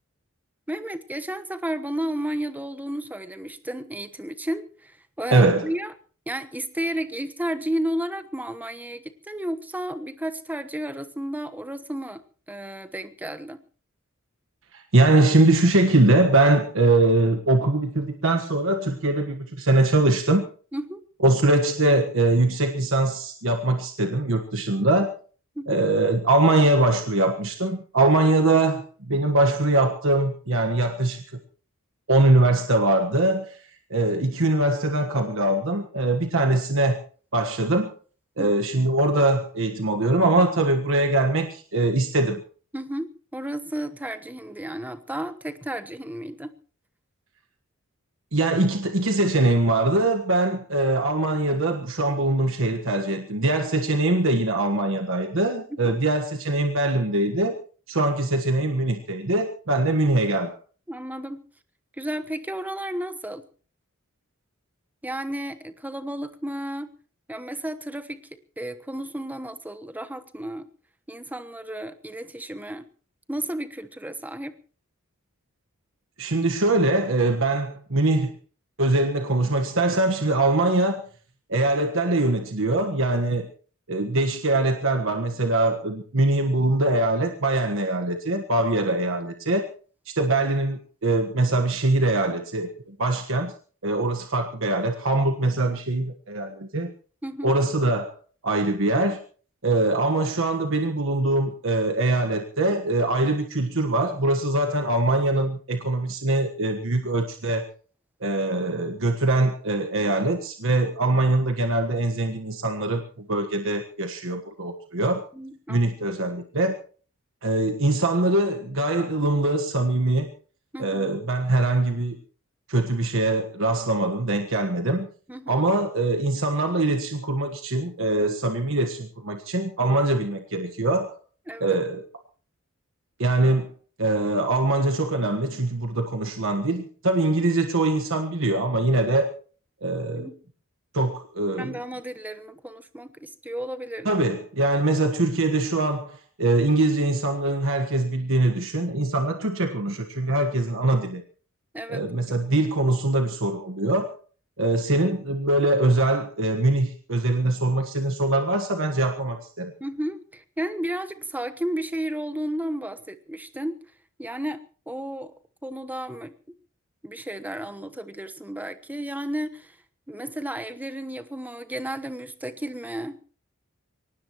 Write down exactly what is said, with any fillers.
Mehmet, geçen sefer bana Almanya'da olduğunu söylemiştin eğitim için. Ee, Evet. Oraya yani isteyerek ilk tercihin olarak mı Almanya'ya gittin yoksa birkaç tercih arasında orası mı e, denk geldi? Yani şimdi şu şekilde ben e, okulu bitirdikten sonra Türkiye'de bir buçuk sene çalıştım. Hı hı, O süreçte e, yüksek lisans yapmak istedim yurt dışında. hı E, hı, Almanya'ya başvuru yapmıştım. Almanya'da benim başvuru yaptığım yani yaklaşık on üniversite vardı. E, iki üniversiteden kabul aldım. E, bir tanesine başladım. hı E, şimdi orada eğitim alıyorum ama tabii buraya gelmek e, istedim. hı. Hı. Orası tercihindi yani, hatta tek tercihin miydi? Yani iki, iki seçeneğim vardı. Ben e, Almanya'da şu an bulunduğum şehri tercih ettim. Diğer seçeneğim de yine Almanya'daydı. Hı hı. E, diğer seçeneğim Berlin'deydi. Şu anki seçeneğim Münih'teydi. Ben de Münih'e geldim. Anladım. Güzel. Peki oralar nasıl? Yani kalabalık mı? Ya mesela trafik e, konusunda nasıl? Rahat mı? İnsanları, iletişimi nasıl bir kültüre sahip? Şimdi şöyle, e, ben Münih özelinde konuşmak istersem, şimdi Almanya eyaletlerle yönetiliyor. Yani e, değişik eyaletler var. Mesela e, Münih'in bulunduğu eyalet Bayern eyaleti, Bavyera eyaleti. İşte Berlin'in e, mesela bir şehir eyaleti, başkent. E, orası farklı bir eyalet. Hamburg mesela bir şehir eyaleti. Hı hı, Orası da ayrı bir yer. Ee, ama şu anda benim bulunduğum e, eyalette e, ayrı bir kültür var. Burası zaten Almanya'nın ekonomisini e, büyük ölçüde e, götüren e, eyalet ve Almanya'nın da genelde en zengin insanları bu bölgede yaşıyor, burada oturuyor. Münih'te özellikle. E, insanları gayet ılımlı, samimi. hı E, hı, Ben herhangi bir kötü bir şeye rastlamadım, denk gelmedim. hı hı. Ama e, insanlarla iletişim kurmak için, e, samimi iletişim kurmak için Almanca bilmek gerekiyor. E, Evet. Yani e, Almanca çok önemli çünkü burada konuşulan dil. Tabii İngilizce çoğu insan biliyor ama yine de e, çok e, Kendi ana dillerini konuşmak istiyor olabilirler. tabii yani mesela Türkiye'de şu an e, İngilizce insanların herkes bildiğini düşün. İnsanlar Türkçe konuşuyor çünkü herkesin ana dili. E, Evet. Mesela dil konusunda bir sorun oluyor. E, Senin böyle özel, e, Münih özelinde sormak istediğin sorular varsa ben cevaplamak isterim. Hı hı. Yani birazcık sakin bir şehir olduğundan bahsetmiştin. Yani o konuda mı- bir şeyler anlatabilirsin belki. Yani mesela evlerin yapımı genelde müstakil mi?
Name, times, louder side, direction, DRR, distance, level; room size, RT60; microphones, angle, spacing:
voice 1, 0.7-5.9 6.3-12.2 12.5-13.6 20.7-21.0 25.5-25.8 38.4-38.5 42.7-46.5 55.8-55.9 60.9-61.4 62.0-63.4 65.0-66.9 67.3-68.2 68.6-70.7 71.1-72.9 73.3-74.6 97.2-97.5 115.3-115.9 120.7-121.1 125.3-125.6 131.5-131.8 140.1-140.4 141.6-144.1 151.7-152.3 159.8-163.8 164.2-165.3 165.6-166.3 167.0-169.8 170.1-173.2, right 1 dB, 10° right, 11 dB, 1.1 m, -32 dB
voice 2, 5.3-5.7 14.7-20.5 21.2-25.1 25.7-31.2 32.1-33.6 33.9-37.0 37.3-37.9 38.4-42.4 48.3-57.6 57.9-60.6 76.2-78.4 78.8-81.0 81.5-83.5 83.9-89.6 90.1-93.5 93.8-96.9 97.4-98.1 98.4-99.2 99.6-107.7 108.2-115.2 115.7-116.8 117.4-120.3 120.8-122.2 122.7-125.1 125.5-131.2 131.6-132.0 133.2-133.7 134.0-139.3 139.8-140.3 140.9-141.8 144.0-151.2 151.9-154.1 154.6-159.7, right 2 dB, 65° right, 5 dB, 1.5 m, -22 dB
23.0 x 19.0 x 3.1 m, 0.41 s
head